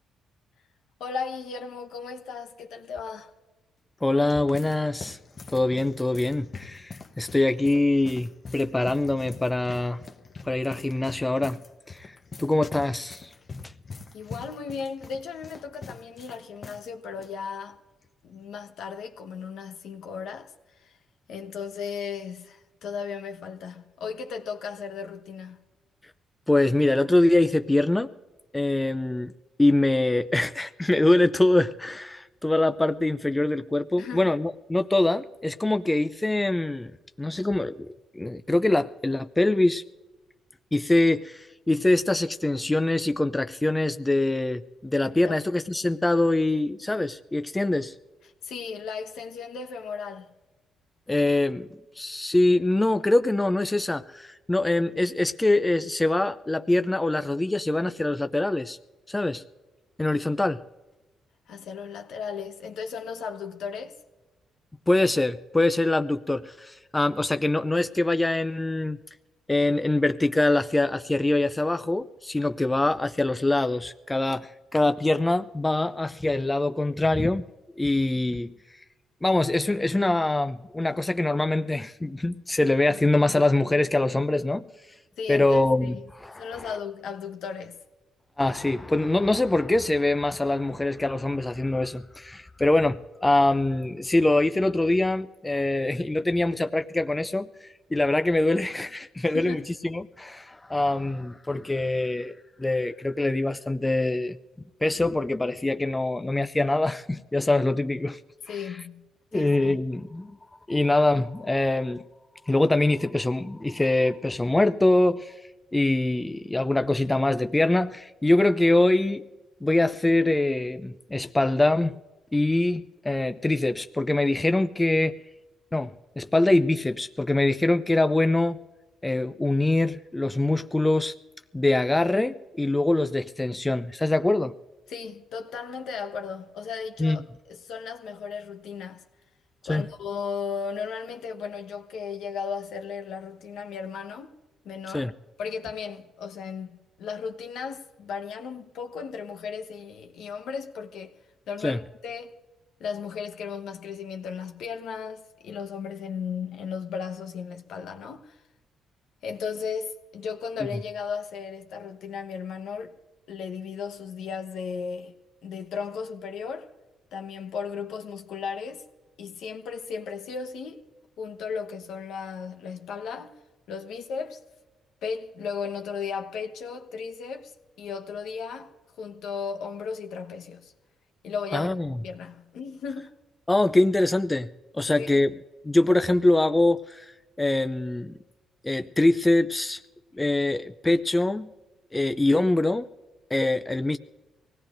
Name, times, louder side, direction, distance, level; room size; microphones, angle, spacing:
voice 1, 1.0-3.3 14.1-17.8 18.2-20.5 20.8-20.9 21.3-25.6 34.0-34.3 45.2-45.4 48.4-50.3 61.5-64.0 85.2-86.0 86.4-87.8 99.3-99.6 108.5-109.8 134.9-137.2 137.5-139.0 139.6-144.3 144.6-145.1 145.4-151.1 151.5-152.3 152.8-158.4 159.2-163.0 163.3-165.2 165.4-166.7 167.1-168.8 169.2-170.8 171.2-173.3 173.7-174.4 175.0-180.7 181.2-181.7 182.0-183.1 185.0-185.2, left 6 dB, 75° left, 1.2 m, -35 dB
sound 1, 4.0-16.9 17.1-17.3 18.0-18.3, left 4 dB, 40° left, 1.0 m, -44 dB
voice 2, 4.0-5.2 5.5-10.0 10.4-11.6 11.9-13.3 26.5-28.1 28.5-29.3 29.6-36.9 37.2-37.9 38.1-39.8 40.7-47.9 51.1-51.7 52.0-58.8 59.1-59.4 60.0-60.6 64.9-69.0 69.5-77.4 77.8-78.5 79.2-84.7 85.3-86.4 88.4-104.4 104.8-108.2 108.5-108.6 109.3-110.3 110.7-112.0 112.5-115.3 115.7-119.2 119.6-122.0 122.3-125.2 125.7-128.6 129.0-131.1 131.5-134.5 137.0-137.2 139.7-139.9 144.9-145.1 151.6-151.8 181.5-181.9 183.5-184.5 184.7-185.3 185.6-187.1 187.4-188.1 188.6-189.8 190.1-191.5 191.9-192.9 193.3-194.0, left 2 dB, 15° left, 0.5 m, -24 dB
24.0 x 17.5 x 2.6 m
cardioid pair, 90°, 0 cm